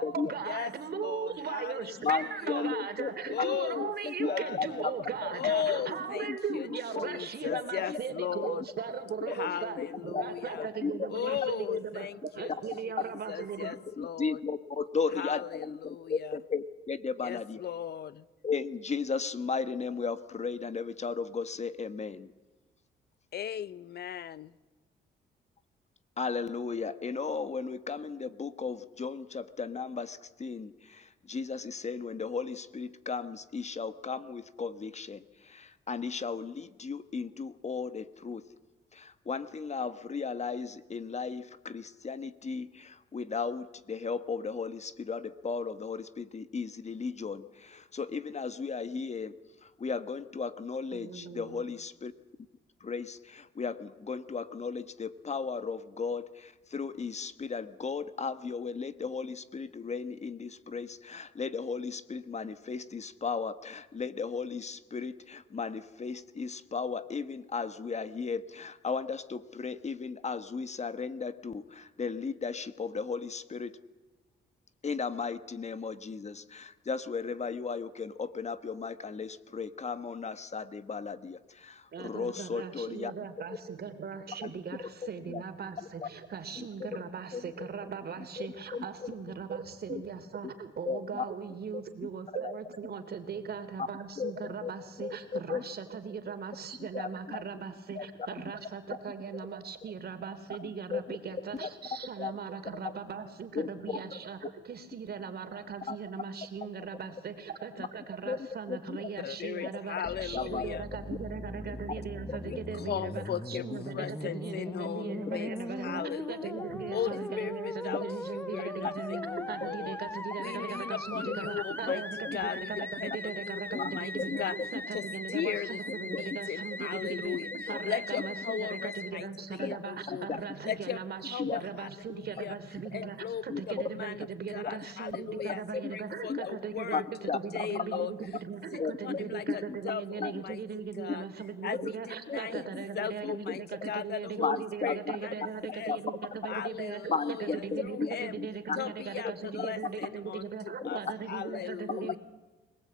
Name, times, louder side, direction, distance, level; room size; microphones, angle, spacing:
voice 1, 0.0-13.7 50.9-51.6 81.9-137.0 137.3-152.2, right 6 dB, 55° right, 3.1 m, -39 dB
voice 2, 1.0-2.1 2.5-2.7 3.3-3.9 4.2-4.9 5.3-6.7 7.0-8.6 9.3-10.7 11.1-12.5 13.0-14.4 15.2-16.4 17.2-18.2 23.3-24.5 109.2-110.8 112.4-113.7 113.9-115.5 115.8-116.5 116.9-118.0 118.3-120.0 120.4-122.0 122.3-122.7 123.0-124.1 124.4-124.6 124.9-125.0 125.3-130.3 130.6-131.0 131.3-132.5 132.9-135.6 135.9-137.0 137.5-138.1 138.7-140.6 141.0-141.2 141.6-142.7 142.9-144.5 144.8-145.3 145.7-145.9 146.5-147.5 147.8-148.4 148.8-151.0 151.3-152.2, left 9 dB, 55° left, 0.7 m, -37 dB
voice 3, 2.0-3.1 3.5-4.9 6.3-7.1 7.5-8.0 9.2-9.6 10.1-10.2 10.6-10.9 11.7-11.8 13.9-17.6 18.4-22.3 26.2-38.4 38.9-49.3 49.6-52.1 52.8-73.8 74.8-83.1 84.4-84.5 85.3-85.4 86.0-86.1 86.6-86.7 87.3-87.7 88.4-88.5 88.7-89.1 89.9-90.0 90.8-91.2 92.4-92.5 94.2-94.7 95.0-95.6 96.8-97.4 97.9-98.1 100.9-101.0 101.6-101.7 102.2-102.3 103.5-104.0 105.9-106.0 107.8-107.9 108.2-108.4 108.7-109.0 110.3-110.7 112.5-112.6 113.5-113.8 121.2-121.4 121.9-122.0 122.2-122.4 123.7-124.4 126.1-126.2 127.7-127.8 129.6-129.8 130.3-130.4 131.4-131.6 133.5-133.6 136.3-136.5 136.9-137.0 137.3-137.4 137.7-137.8 138.8-139.2 139.7-139.8 140.2-140.4 142.3-142.8 143.2-143.3 144.4-144.9 145.8-146.0 147.1-148.1 148.4-148.5 150.8-150.9, left 5 dB, 35° left, 1.3 m, -35 dB
Musical instrument, 110.0-129.1, left 1 dB, 10° left, 0.9 m, -40 dB
25.0 x 19.0 x 8.7 m
cardioid pair, 90°, 20 cm